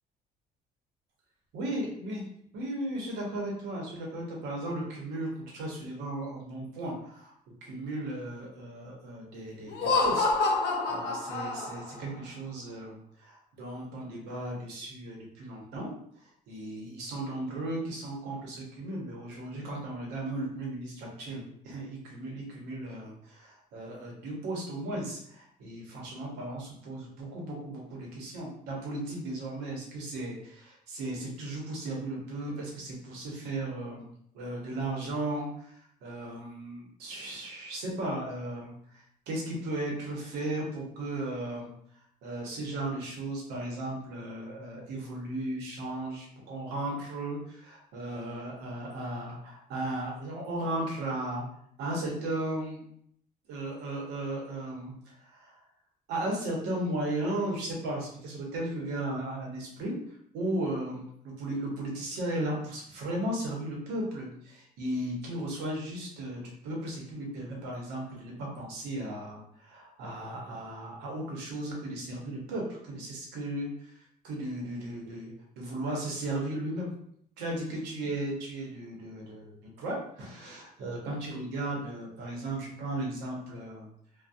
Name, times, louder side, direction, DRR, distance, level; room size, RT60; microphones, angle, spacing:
voice 1, 1.5-2.2 2.5-7.3 7.6-34.1 34.3-41.7 42.2-51.4 51.8-52.8 53.5-55.6 56.1-60.0 60.3-76.9 77.4-83.9, right 1 dB, 90° right, -1 dB, 0.9 m, -36 dB
Laughter, 9.7-12.0, left 3 dB, 75° left, 0.6 m, -27 dB
2.6 x 2.2 x 2.3 m, 0.67 s
cardioid pair, 110°, 17 cm